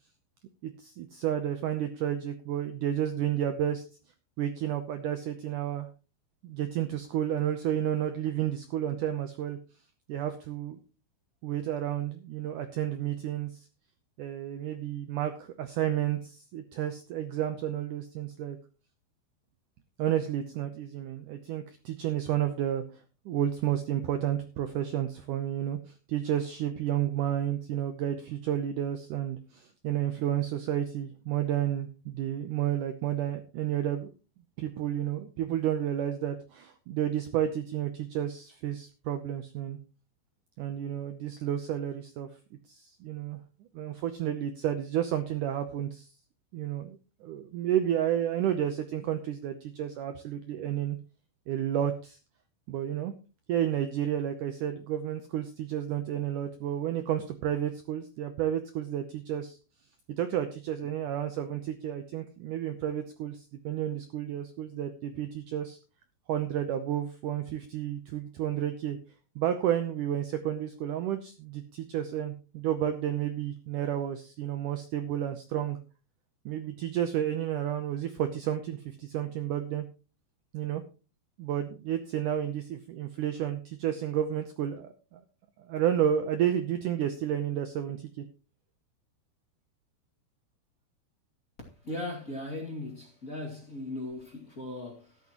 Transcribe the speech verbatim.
It's it's sad. I find it tragic, but they're just doing their best, waking up at that certain hour, getting to school, and also you know not leaving the school on time as well. They have to wait around, you know, attend meetings, uh, maybe mark assignments, test exams, and all those things. Like honestly, it's not easy, man. I think teaching is one of the world's most important professions for me. You know, teachers shape young minds, you know, guide future leaders, and you know, influence society more than the more like more than any other people. You know, people don't realize that. Though despite it, you know, teachers face problems, man, and you know this low salary stuff, it's you know unfortunately it's sad. It's just something that happens, you know. Uh, maybe i i know there are certain countries that teachers are absolutely earning a lot, but you know here in Nigeria, like I said, government schools teachers don't earn a lot, but when it comes to private schools, there are private schools that teachers, you talk to our teachers earning around seventy k. I think maybe in private schools, depending on the school, there are schools that they pay teachers one hundred above one fifty to two hundred k. Back when we were in secondary school, how much did teachers earn? Though back then maybe naira was you know more stable and strong. Maybe teachers were earning around, was it forty something, fifty something back then, you know. But yet say now in this inf- inflation, teachers in government school, uh, I don't know. Are they? Do you think they're still earning that seventy k? Yeah, they are earning it. That's you know f- for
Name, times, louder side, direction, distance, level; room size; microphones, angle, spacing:
voice 1, 0.6-3.8 4.4-5.9 6.4-9.6 10.1-10.8 11.4-13.7 14.2-18.6 20.0-22.8 23.3-25.8 26.1-34.1 34.6-39.8 40.6-42.3 42.7-43.4 43.7-46.1 46.5-51.0 51.5-52.2 52.7-53.1 53.5-59.6 60.2-65.8 66.3-69.0 69.4-75.8 76.5-79.9 80.5-80.8 81.4-85.2 85.7-88.2, right 10 dB, 80° right, 1.8 m, -31 dB
voice 2, 91.8-95.2, left 1 dB, 25° left, 1.9 m, -38 dB
14.0 x 12.0 x 3.0 m
omnidirectional pair, 4.8 m